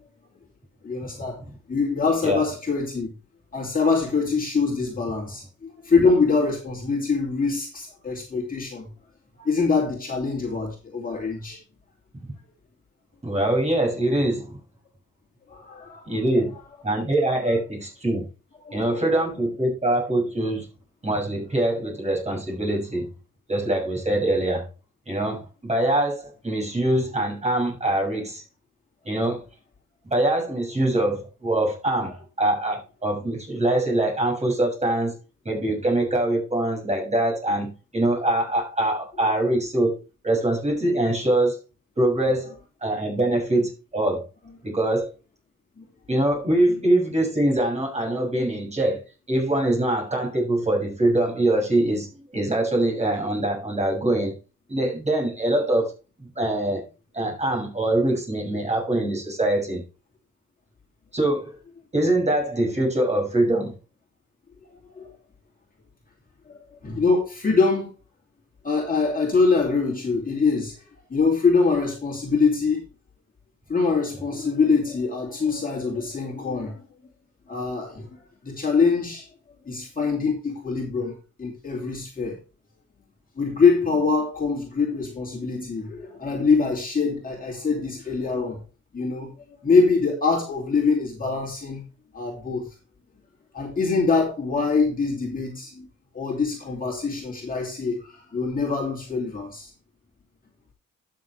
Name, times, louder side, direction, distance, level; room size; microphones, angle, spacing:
voice 1, 0.8-1.4 1.7-3.1 3.5-8.9 9.4-11.6 15.5-16.1 18.6-19.0 45.8-45.9 64.7-65.1 66.5-67.9 68.6-70.7 71.1-72.8 73.7-76.8 77.5-78.2 78.4-79.3 79.7-82.4 83.4-88.6 88.9-91.9 92.1-92.7 93.5-95.9 96.1-99.7, left 4 dB, 30° left, 2.7 m, -24 dB
voice 2, 13.2-14.6 16.1-16.5 16.8-18.2 18.7-20.7 21.0-23.1 23.5-24.7 25.1-28.4 29.0-29.4 30.0-35.2 35.4-40.0 40.2-41.6 42.0-42.5 42.8-44.2 44.6-45.1 46.1-49.0 49.3-52.1 52.3-54.4 54.7-55.9 56.2-56.8 57.1-59.8 61.1-61.6 61.9-63.7, right 1 dB, 20° right, 6.5 m, -23 dB
12.5 x 6.8 x 3.3 m
cardioid pair, 90°, 30 cm